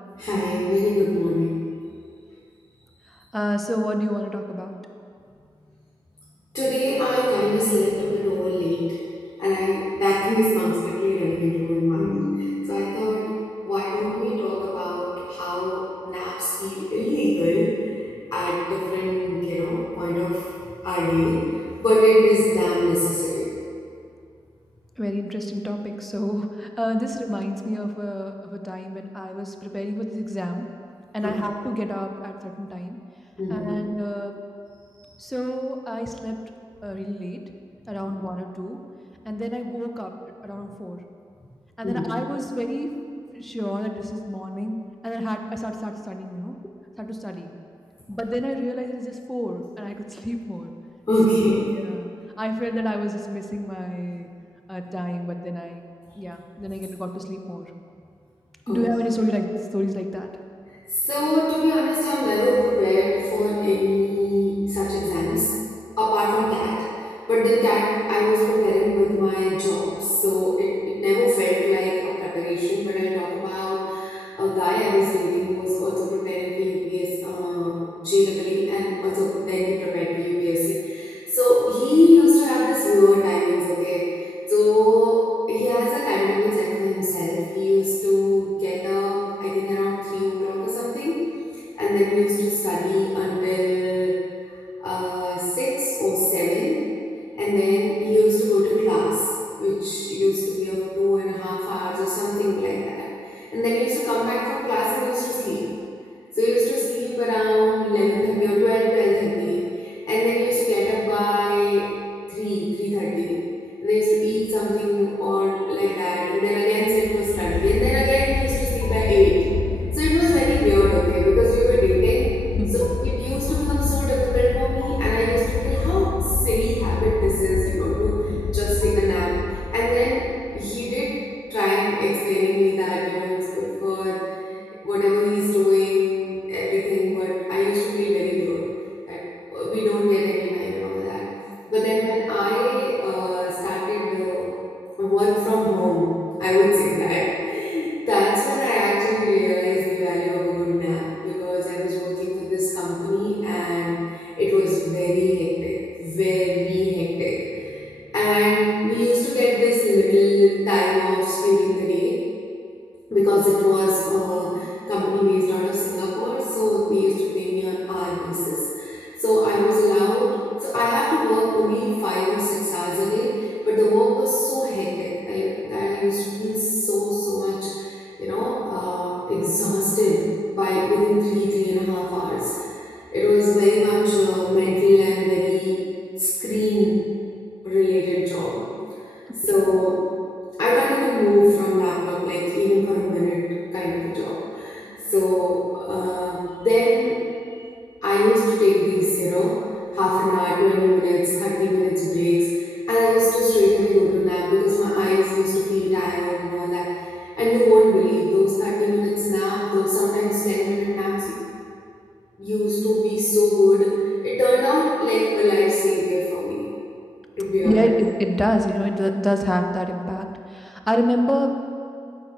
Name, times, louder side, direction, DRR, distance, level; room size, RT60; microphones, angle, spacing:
voice 1, 0.2-1.5 6.5-9.0 9.4-13.3 13.6-20.5 20.8-21.4 21.8-23.5 31.2-31.3 33.4-33.8 41.8-42.0 51.1-51.6 58.7-58.8 60.9-65.5 66.0-66.8 67.0-85.2 85.5-91.1 91.7-94.1 94.8-96.8 97.4-99.2 99.6-105.6 106.3-111.9 112.3-113.4 113.8-119.4 119.9-122.3 122.7-126.1 126.4-130.2 130.5-131.1 131.5-138.6 139.1-139.2 139.5-141.3 141.7-144.5 145.0-146.1 146.4-155.7 156.0-162.2 163.1-180.2 180.5-185.7 186.2-187.0 187.6-188.6 189.0-189.2 189.4-190.0 190.6-193.4 193.7-197.2 197.5-197.6 198.0-199.6 199.9-211.3 212.4-216.7 217.4-217.9, left 1 dB, 40° left, -7 dB, 1.2 m, -22 dB
voice 2, 3.3-4.8 14.1-14.2 25.0-30.7 31.1-33.0 33.5-34.4 35.2-36.4 36.8-37.4 37.9-38.8 39.2-40.1 40.4-41.0 41.8-42.9 43.3-44.8 45.0-46.6 47.0-47.5 48.1-50.7 51.4-52.1 52.4-54.3 54.7-55.8 56.2-57.7 58.7-59.5 59.7-60.3 122.6-122.8 189.3-189.6 217.6-221.5, equal, ahead, 3 dB, 0.6 m, -27 dB
sound 1, 116.9-131.1, left 5 dB, 65° left, 0.4 m, -26 dB
5.3 x 4.2 x 4.2 m, 2.3 s
cardioid pair, 55°, 9 cm